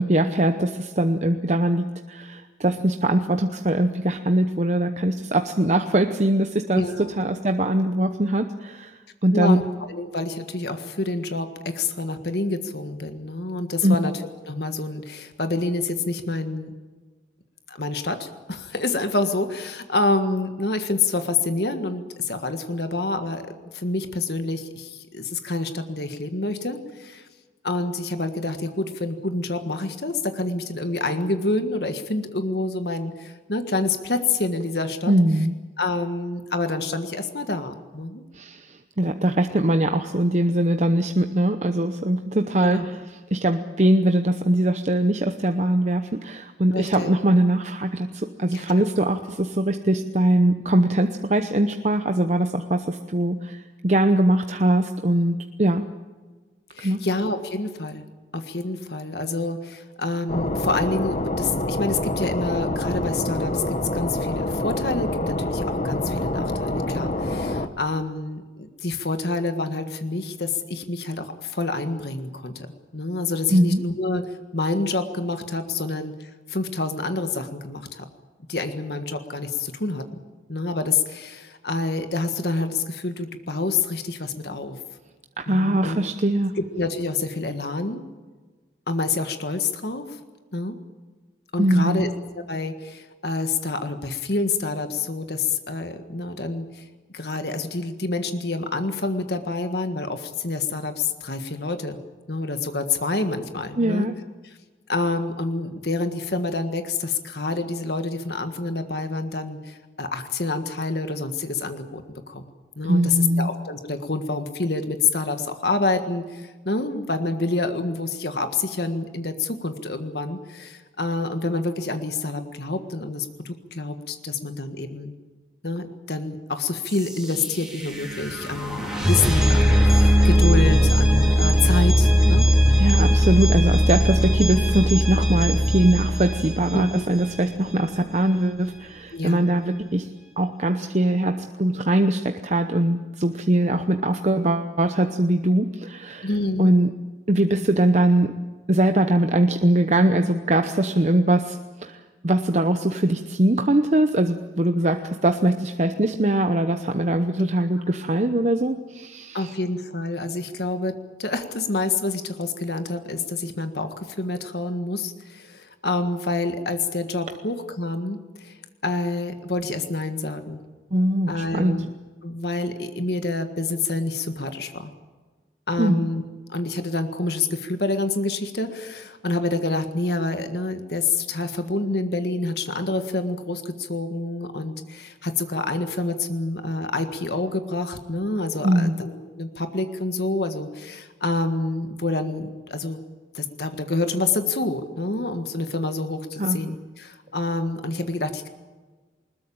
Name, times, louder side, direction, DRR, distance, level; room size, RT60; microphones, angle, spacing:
voice 1, 0.0-9.6 13.8-14.0 35.1-35.5 38.3-55.8 56.8-57.0 73.5-73.8 85.4-86.5 91.6-92.1 103.8-104.2 112.8-113.5 132.8-146.3 146.6-146.9 147.3-148.3 148.7-159.5 170.9-171.8 175.8-176.0 188.6-189.0 196.4-196.6, right 1 dB, 40° right, 7 dB, 0.9 m, -21 dB
voice 2, 6.7-7.1 9.3-9.6 9.9-14.1 14.5-16.7 17.7-23.5 23.7-27.2 27.6-35.1 35.8-38.2 42.6-42.8 46.7-47.1 48.5-48.6 56.7-58.0 58.3-72.7 72.9-74.2 74.5-76.1 76.5-78.1 78.5-80.2 80.5-84.8 85.5-86.0 86.7-88.0 88.9-90.2 90.5-90.8 91.5-96.9 97.1-102.0 102.3-104.1 104.9-112.0 112.3-112.5 112.8-125.1 125.6-132.5 136.7-137.0 139.1-139.5 146.2-146.7 159.3-160.9 161.2-170.6 171.3-171.9 172.2-174.9 175.7-193.0 193.3-198.5, left 3 dB, 65° left, 8 dB, 1.7 m, -27 dB
sound 1, 60.3-67.7, left 1 dB, 40° left, 1.2 m, -26 dB
sound 2, 126.9-137.7, equal, 5° right, 3.3 m, -19 dB
21.0 x 20.5 x 8.8 m, 1.3 s
head